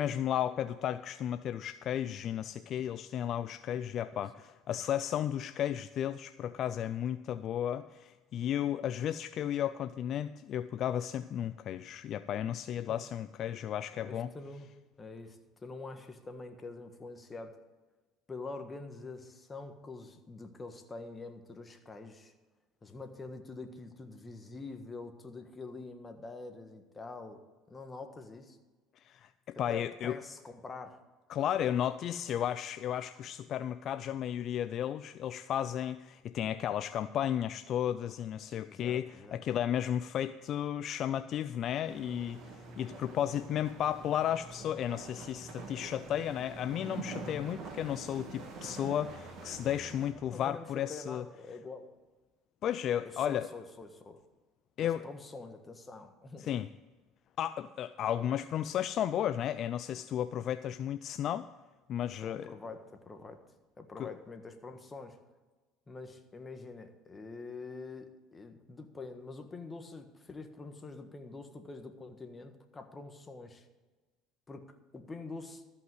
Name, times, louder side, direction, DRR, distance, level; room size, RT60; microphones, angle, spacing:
voice 1, 0.0-14.3 29.0-30.2 31.3-51.2 52.6-53.5 54.8-55.0 56.4-56.7 57.4-61.5 61.9-62.5 64.0-64.1, left 10 dB, 55° left, 12 dB, 0.4 m, -34 dB
voice 2, 14.0-14.7 15.0-17.6 18.3-22.3 22.8-27.4 27.7-28.6 29.5-31.0 38.6-39.4 50.1-51.9 53.0-54.2 54.8-56.5 62.2-63.4 63.8-65.2 65.9-73.7 74.5-75.6, left 3 dB, 25° left, 7 dB, 1.5 m, -45 dB
sound 1, 41.8-50.1, right 3 dB, 55° right, 2.2 m, -46 dB
13.5 x 5.6 x 7.9 m, 1.3 s
supercardioid pair, 85°, 0 cm